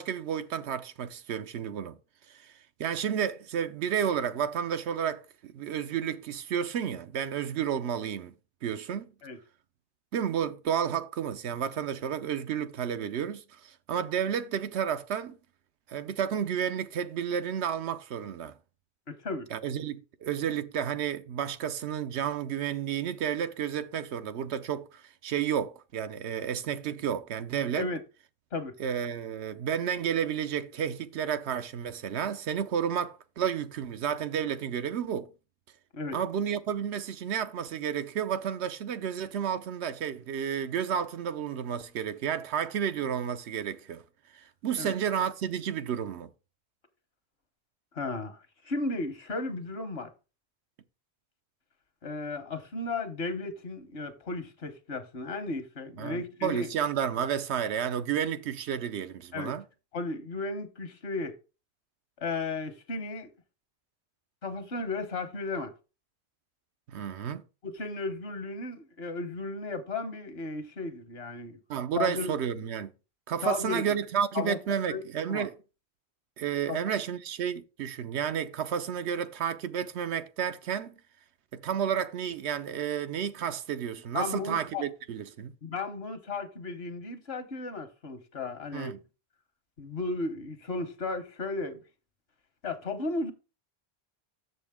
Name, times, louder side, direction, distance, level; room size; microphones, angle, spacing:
voice 1, 0.0-2.0 2.4-2.5 2.8-8.3 8.6-9.1 10.1-15.4 15.9-18.5 19.5-27.9 28.8-35.3 36.1-44.0 44.3-46.3 56.0-59.6 66.9-67.4 71.7-72.9 73.3-75.6 76.4-81.0 81.5-85.5 88.7-89.0, right 8 dB, 85° right, 0.9 m, -31 dB
voice 2, 19.1-19.5 27.8-28.0 28.5-28.8 35.9-36.2 44.8-44.9 47.9-50.1 52.0-56.7 59.3-59.5 59.9-61.4 62.2-63.3 64.4-65.7 67.6-71.6 71.9-72.3 73.4-73.8 74.3-74.6 74.9-75.0 75.3-75.5 76.7-76.8 84.1-84.9 85.6-89.0 89.8-91.8 92.6-93.3, left 3 dB, 70° left, 1.3 m, -34 dB
7.1 x 6.8 x 3.5 m
omnidirectional pair, 1.1 m